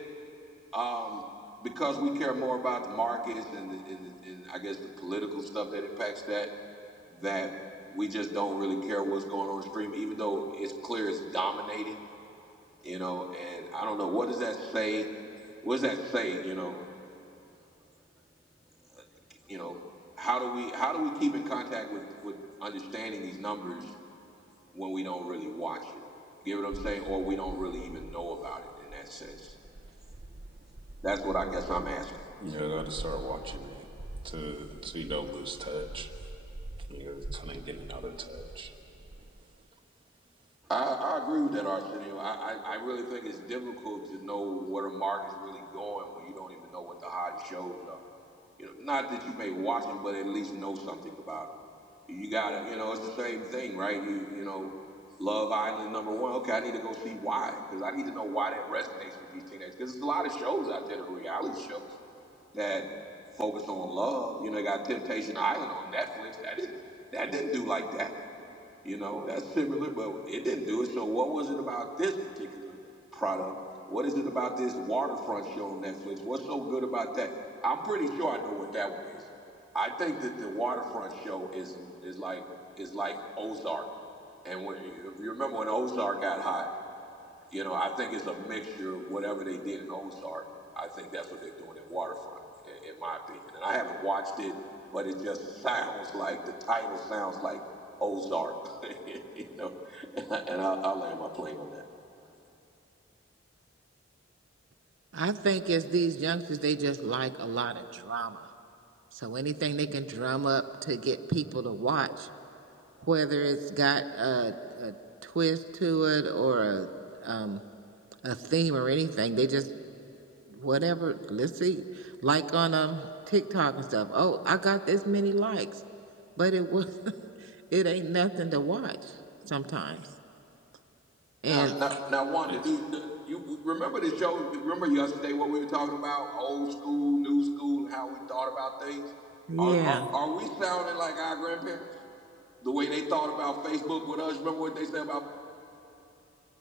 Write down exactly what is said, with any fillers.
um, because we care more about the markets and, the, and, and I guess the political stuff that impacts that, that we just don't really care what's going on the stream, even though it's clear it's dominating, you know, and I don't know, what does that say? What does that say, you know? You know, how do we how do we keep in contact with, with understanding these numbers when we don't really watch it? You know what I'm saying? Or we don't really even know about it in that sense. That's what I guess I'm asking. Yeah, I got to start watching it to so you don't lose touch. You know, it's kind of getting out of touch. I, I agree with that, Arsenio. I, I, I really think it's difficult to know where the market's really going when you don't even know what the hottest shows are. You know, not that you may watch them, but at least know something about it. You gotta, you know, it's the same thing, right? You, you know, Love Island number one. Okay, I need to go see why, because I need to know why that resonates with these teenagers. Because there's a lot of shows out there, the reality shows that focus on love. You know, they got Temptation Island on Netflix. That didn't, that didn't do like that. You know, that's similar, but it didn't do it. So what was it about this particular product? What is it about this waterfront show on Netflix? What's so good about that? I'm pretty sure I know what that one is. I think that the waterfront show is is like is like Ozark. And when you, you remember when Ozark got hot, you know, I think it's a mixture of whatever they did in Ozark. I think that's what they're doing in Waterfront, in, in my opinion. And I haven't watched it, but it just sounds like, the title sounds like Ozark, you know, and I'll, I'll land my plane on that. I think as these youngsters, they just like a lot of drama. So anything they can drum up to get people to watch, whether it's got a, a twist to it or a, um, a theme or anything, they just, whatever, let's see, like on um, TikTok and stuff, oh, I got this many likes, but it was, it ain't nothing to watch sometimes. And now, now, now one, you, you remember the show, remember yesterday what we were talking about, old school, new school, and how we thought about things? Yeah. Are, are, are we sounding like our grandparents? The way they thought about Facebook with us, remember what they said about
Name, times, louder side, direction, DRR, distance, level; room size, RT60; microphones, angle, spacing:
voice 1, 0.7-1.2 1.6-6.5 7.1-7.5 7.9-12.0 12.8-15.1 15.6-16.8 18.9-19.0 19.5-19.8 20.2-23.9 24.7-25.9 26.4-29.5 31.0-32.1 40.7-48.0 48.6-51.6 52.1-54.7 55.2-61.9 62.5-62.9 63.4-66.8 67.1-68.1 68.8-72.8 73.1-73.6 73.9-77.3 77.6-79.2 79.7-82.4 82.7-83.9 84.4-86.7 87.5-90.4 90.7-94.5 94.9-97.6 98.0-101.8 131.5-139.1 139.6-141.9 142.6-145.2, right 1 dB, ahead, -4 dB, 2.3 m, -33 dB
sound 1, 26.7-39.7, right 1 dB, 50° right, 0.8 m, -45 dB
voice 2, 32.4-33.9 34.2-36.1 36.9-38.7 131.9-132.0 132.5-132.6, right 1 dB, 25° right, 4 dB, 1.5 m, -38 dB
voice 3, 105.1-108.5 109.1-112.3 113.0-114.9 115.2-116.9 117.2-117.6 118.2-119.7 120.5-125.7 126.4-127.1 127.4-129.2 129.4-130.1 131.4-131.7 139.5-140.0, right 4 dB, 85° right, 10 dB, 0.7 m, -28 dB
25.5 x 22.5 x 9.3 m, 2.9 s
head